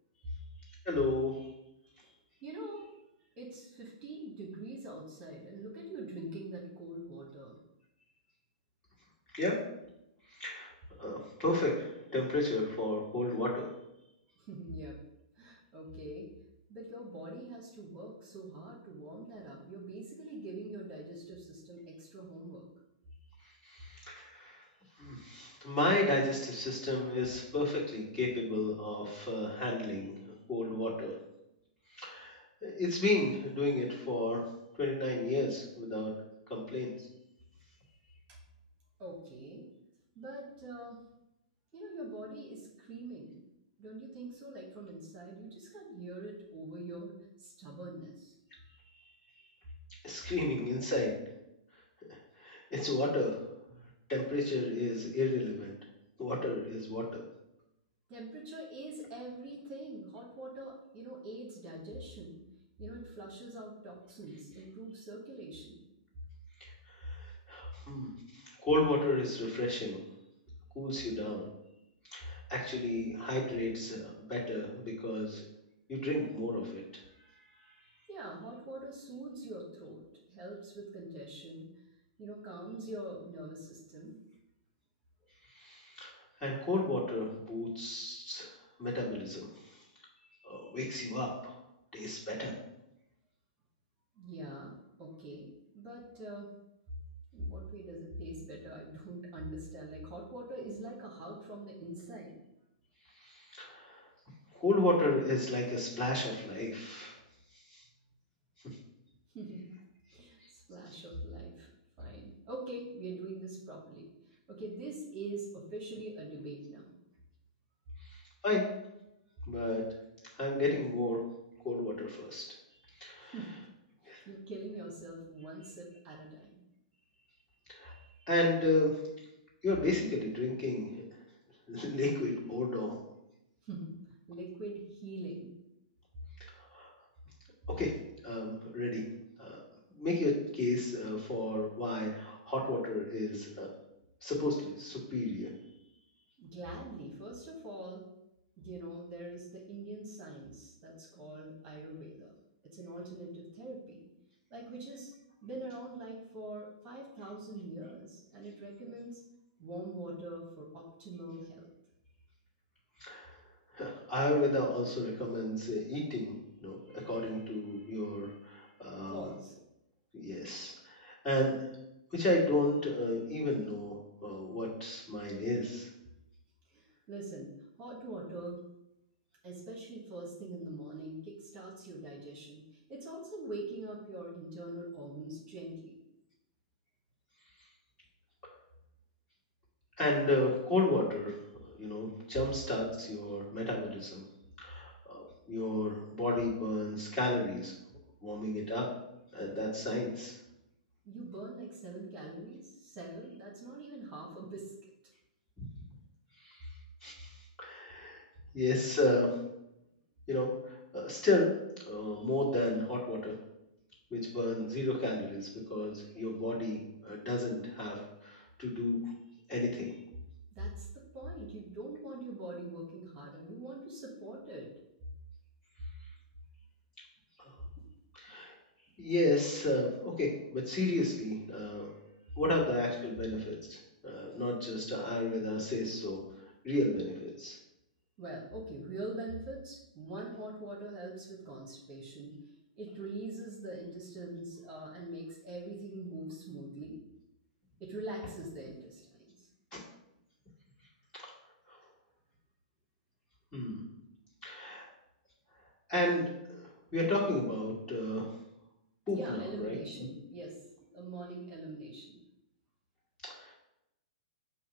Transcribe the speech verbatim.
Hello. You know, it's fifteen degrees outside, and look at you drinking that cold water. Yeah, uh, perfect temperature for cold water. Yep. Okay. But your body has to work so hard to warm that up. You're basically giving your digestive system extra homework. My digestive system is perfectly capable of uh, handling cold water. It's been doing it for twenty-nine years without complaints. Okay. But, uh, you know, your body is screaming. Don't you think so? Like from inside, you just can't hear it over your stubbornness. Screaming inside. It's water. Temperature is irrelevant. Water is water. Temperature is everything. Hot water, you know, aids digestion. You know, it flushes out toxins, improves circulation. Hmm. Cold water is refreshing, cools you down, actually hydrates uh, better because you drink more of it. Yeah, hot water soothes your throat, helps with congestion, you know, calms your nervous system. And cold water boosts metabolism, uh, wakes you up, tastes better. Yeah, okay. But uh, in what way does it taste better? I don't understand. Like hot water is like a hug from the inside. Cold water is like a splash of life. Splash of life. Fine. Okay, we are doing this properly. Okay, this is officially a debate now. Fine, but I'm getting more cold water first. You're killing yourself one sip at a time. And uh, you're basically drinking liquid boredom. Liquid healing. Okay, um, ready. Uh, make your case uh, for why hot water is uh, supposedly superior. Gladly. First of all, you know, there is the Indian science that's called Ayurveda. It's an alternative therapy, like which has been around like for five thousand years, and it recommends warm water for optimal health. Ayurveda also recommends uh, eating, you know, according to your um, Pause. yes, and which I don't uh, even know uh, what mine is. Listen, hot water, especially first thing in the morning, kickstarts your digestion. It's also waking up your internal organs gently. And uh, cold water, uh, you know, jump starts your metabolism. Uh, your body burns calories, warming it up, and that's science. You burn like seven calories? Seven? That's not even half a biscuit. Yes, uh, you know, uh, still uh, more than hot water, which burn zero calories because your body uh, doesn't have to do anything. That's the point. You don't want your body working harder, you want to support it. Yes, uh, okay, but seriously, uh, what are the actual benefits? Uh, not just Ayurveda says so, real benefits. Well, okay, real benefits. One, hot water helps with constipation. It releases the intestines uh, and makes everything move smoothly. It relaxes the intestines. Hmm. And uh, we are talking about uh, poop Yeah, now, right? elimination. Yes, a morning elimination.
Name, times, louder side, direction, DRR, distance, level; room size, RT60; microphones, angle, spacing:
voice 1, 0.8-1.4 9.3-9.6 10.3-10.7 11.0-13.7 23.6-24.6 25.0-31.1 31.9-34.4 34.8-36.1 36.5-37.1 50.0-51.1 52.1-53.4 54.1-55.7 56.2-57.2 66.6-70.0 70.7-71.5 72.1-75.4 75.9-76.8 85.5-86.1 86.4-88.5 88.8-89.5 90.4-91.6 91.9-92.5 103.2-104.0 104.5-107.2 107.7-107.8 118.1-118.6 119.5-119.8 120.4-121.2 121.6-122.4 123.0-123.3 124.1-124.2 127.7-127.9 128.3-128.9 129.6-130.9 131.7-133.0 136.6-136.9 137.8-137.9 138.2-139.0 139.4-139.6 139.9-143.7 144.2-145.5 163.0-163.3 163.7-166.3 166.6-169.3 170.1-171.7 172.1-173.9 174.2-175.9 190.0-191.3 191.6-194.2 194.6-197.7 198.2-198.9 199.3-200.4 206.4-206.6 207.0-207.3 207.6-208.2 208.5-209.3 210.3-211.5 211.9-213.3 214.1-219.0 219.5-219.9 227.4-227.5 228.1-228.5 229.0-231.9 232.4-233.8 234.0-236.2 236.6-237.6 251.7-251.8 253.5-253.8 254.4-254.9 255.9-256.6 256.9-258.3 259.1-259.8 263.2-263.5, left 2 dB, 20° left, -6 dB, 2.3 m, -33 dB
voice 2, 2.4-2.9 3.4-7.6 14.4-15.0 15.4-16.3 16.7-22.6 38.3-38.4 39.0-39.6 40.1-41.0 41.7-43.4 43.8-47.1 47.4-48.3 58.1-62.3 62.8-65.8 78.1-80.0 80.3-81.7 82.2-84.2 94.2-96.5 97.3-102.4 109.3-109.6 110.1-110.4 110.7-111.7 112.0-114.1 114.5-116.9 123.2-123.5 124.2-126.6 133.6-133.9 134.3-135.5 146.4-148.0 148.6-152.3 152.6-154.0 154.5-155.1 155.4-159.2 159.6-161.7 169.1-169.6 176.7-177.5 177.8-178.6 179.4-185.9 201.0-204.7 220.5-220.9 221.1-224.7 232.3-232.4 238.2-242.3 242.8-247.0 247.8-249.5 259.1-260.6 260.8-262.2, right 2 dB, 30° right, -2 dB, 1.5 m, -44 dB
5.8 x 2.9 x 5.5 m, 0.86 s
hypercardioid pair, 140°, 4 cm